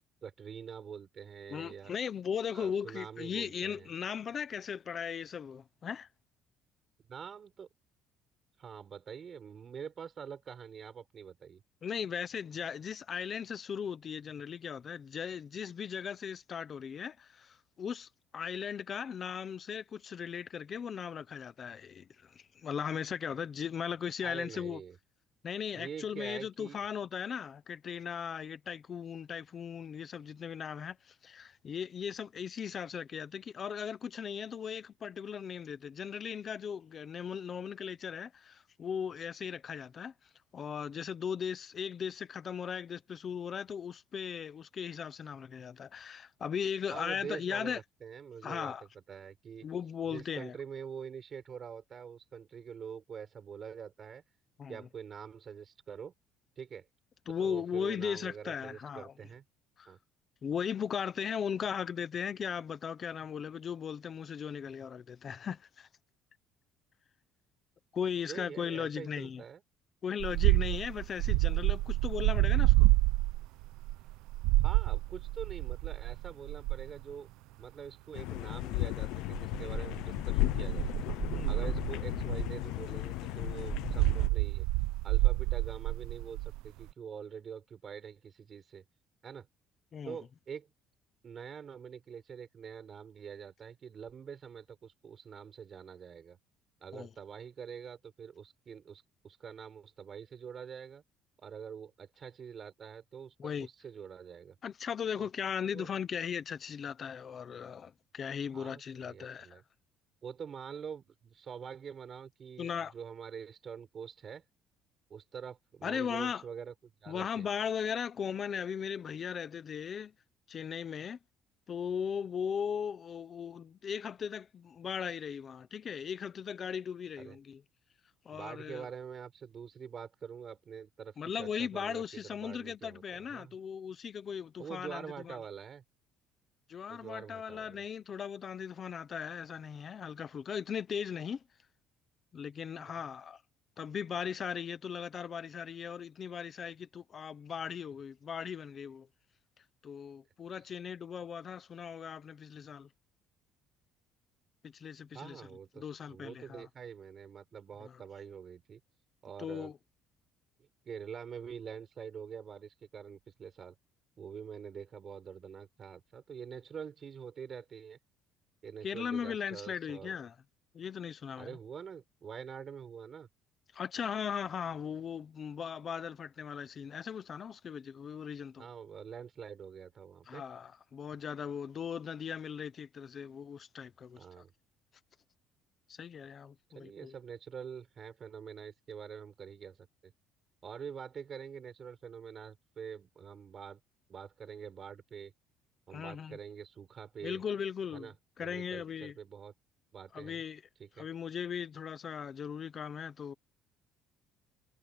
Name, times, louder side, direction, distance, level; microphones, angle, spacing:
voice 1, 0.2-1.9 2.5-3.9 7.1-7.7 8.6-11.6 24.2-25.0 25.7-26.8 46.9-48.7 49.1-49.6 50.1-54.2 54.7-56.1 56.6-56.9 57.4-59.4 59.9-60.0 61.6-61.7 68.3-69.6 74.6-77.3 77.6-80.9 81.4-84.7 85.0-88.8 89.2-89.5 90.1-90.7 91.2-96.4 96.8-101.0 101.4-104.6 105.2-105.3 105.7-105.9 108.5-109.6 110.2-114.4 115.1-117.5 127.2-127.4 128.3-133.5 134.6-135.8 136.9-137.8 150.6-150.8 155.1-158.8 159.2-159.7 160.6-163.7 164.2-168.0 168.6-170.2 171.4-173.3 178.6-180.4 184.2-184.5 186.7-190.1 190.6-193.8 194.1-195.3 195.9-197.4 197.9-198.1 198.4-199.5 199.9-200.4 200.8-201.1, right 7 dB, 30° right, 6.9 m, -45 dB
voice 2, 1.5-6.1 11.8-24.8 25.4-40.1 40.5-47.8 48.4-48.8 49.6-50.5 54.6-54.9 57.3-59.1 59.8-59.9 60.4-65.9 67.9-69.4 70.0-72.9 81.3-81.6 89.9-90.2 96.9-97.1 103.4-103.7 104.6-109.6 112.6-112.9 115.8-116.4 117.1-120.1 120.5-121.2 121.7-127.6 128.2-128.9 131.2-135.4 136.7-141.4 142.3-143.4 143.8-149.1 149.8-152.9 154.6-155.4 155.8-156.7 157.8-158.0 159.4-159.8 168.8-170.3 170.7-171.6 173.7-178.7 180.3-184.4 185.9-187.1 195.9-196.4 197.2-198.1 198.4-199.2 200.1-200.6 201.0-203.3, left 7 dB, 30° left, 1.0 m, -38 dB
sound 1, 70.2-77.1 79.3-82.6 83.3-86.9, right 19 dB, 85° right, 0.8 m, -28 dB
sound 2, 78.1-84.3, left 19 dB, 85° left, 0.9 m, -35 dB
cardioid pair, 165°, 0 cm